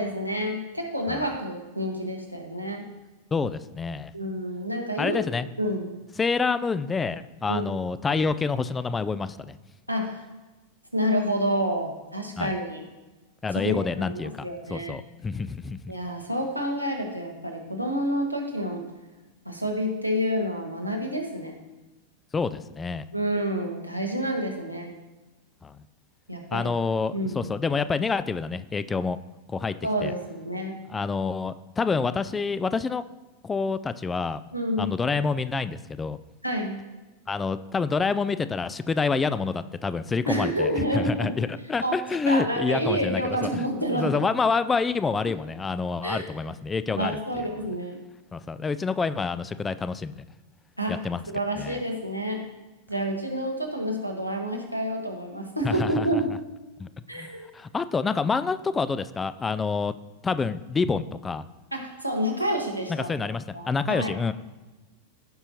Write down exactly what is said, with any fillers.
ですね。結構長く人気でしたよね。そうですね。うん、なんかあれですね、うん、セーラームーンであの、うん、太陽系の星の名前覚えましたね。あ、なるほど、確かに、はい、あの英語でなんていうか、そうそういやそう考えるとやっぱり子供の時の遊びっていうのは学びですね。そうですね。うん、大事なんですね。はい、あの、うん、そうそう、でもやっぱりネガティブなね影響もこう入ってきて、そうですね、あの多分私私の子たちは、うん、あのドラえもん見ないんですけど、はい、あの多分ドラえもん見てたら宿題は嫌なものだって多分刷り込まれて嫌かもしれないけど、そうそうそう、まあまあまあいいも悪いもね、あのあると思いますね、影響があるっていう。そうそう、うちの子は今あの宿題楽しんでやってますけどね。素晴らしいですね。じゃあうちのちょっと息子はドラえもん控えようと思いますあとなんか漫画とかはどうですか？あの多分リボンとか、あ、そう、仲良しでした。なんかそういうのありました。あ、仲良し、うん。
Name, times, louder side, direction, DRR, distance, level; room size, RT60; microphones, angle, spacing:
voice 1, 0.0-2.8 4.1-5.2 5.6-5.9 7.5-7.7 9.9-10.2 10.9-12.8 13.5-13.8 14.1-14.9 15.9-18.8 19.4-21.6 23.1-24.9 26.3-26.7 27.1-27.5 29.8-30.8 34.5-34.9 36.4-36.8 40.3-41.3 41.8-42.0 42.3-44.1 46.0-46.2 46.9-48.0 50.8-51.0 51.3-52.4 52.9-56.3 57.1-57.4 61.7-63.1 63.5-64.1, equal, 90° right, 1 dB, 1.4 m, -28 dB
voice 2, 3.3-4.1 5.0-5.5 6.2-9.6 12.4-12.5 13.4-14.5 14.7-15.9 22.3-23.1 25.6-25.8 26.5-29.2 29.5-29.8 30.0-30.1 30.9-33.0 33.4-34.4 34.8-36.2 37.3-47.2 48.3-50.2 50.9-51.2 51.6-51.8 55.6-56.2 56.8-56.9 57.1-59.9 60.2-61.4 62.9-64.3, left 4 dB, 15° left, 14 dB, 0.3 m, -27 dB
14.5 x 5.5 x 3.0 m, 1.1 s
figure-of-eight pair, 90°, 0 cm